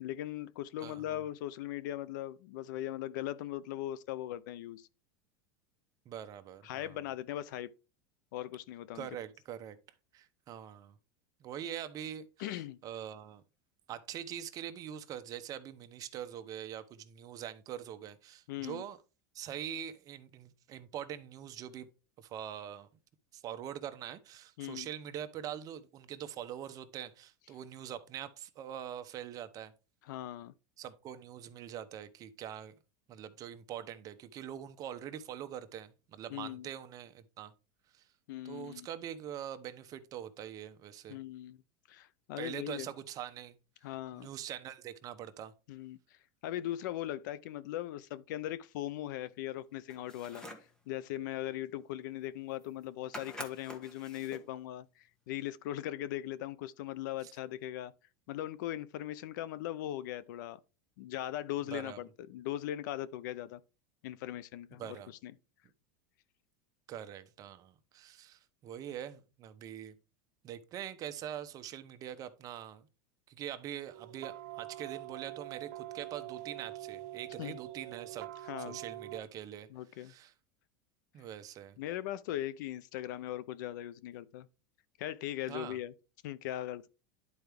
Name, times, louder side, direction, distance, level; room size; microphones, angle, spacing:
voice 1, 0.0-4.9 6.6-7.7 8.3-9.1 12.4-12.8 18.5-18.8 24.6-24.9 30.0-30.5 36.3-36.7 38.3-38.9 41.1-41.6 41.9-42.9 43.8-44.3 45.7-46.0 46.4-50.5 50.9-57.9 58.3-60.6 61.0-63.6 64.0-65.3 77.4-77.6 78.4-78.8 79.7-80.1 81.8-84.5 85.0-85.9 86.2-86.9, left 13 dB, 75° left, 0.6 m, -39 dB
voice 2, 0.8-1.2 6.1-7.0 8.9-9.8 10.1-11.0 11.4-12.2 12.8-13.4 13.9-19.0 19.3-21.9 22.2-22.9 23.3-29.7 30.8-32.7 33.1-37.5 37.9-38.0 38.4-41.2 42.4-43.6 44.1-45.5 57.2-57.3 61.7-62.0 64.8-65.1 66.9-69.9 70.4-72.9 73.3-79.7 80.0-80.3 81.1-81.8 85.5-85.8, right 10 dB, 35° right, 0.8 m, -43 dB
sound 1, 49.9-50.7 52.2-52.3 52.5-52.9 53.1-54.5, left 1 dB, 5° left, 1.2 m, -47 dB
sound 2, 73.9-79.2, right 15 dB, 70° right, 0.7 m, -44 dB
11.0 x 4.5 x 3.4 m
supercardioid pair, 140°, 10 cm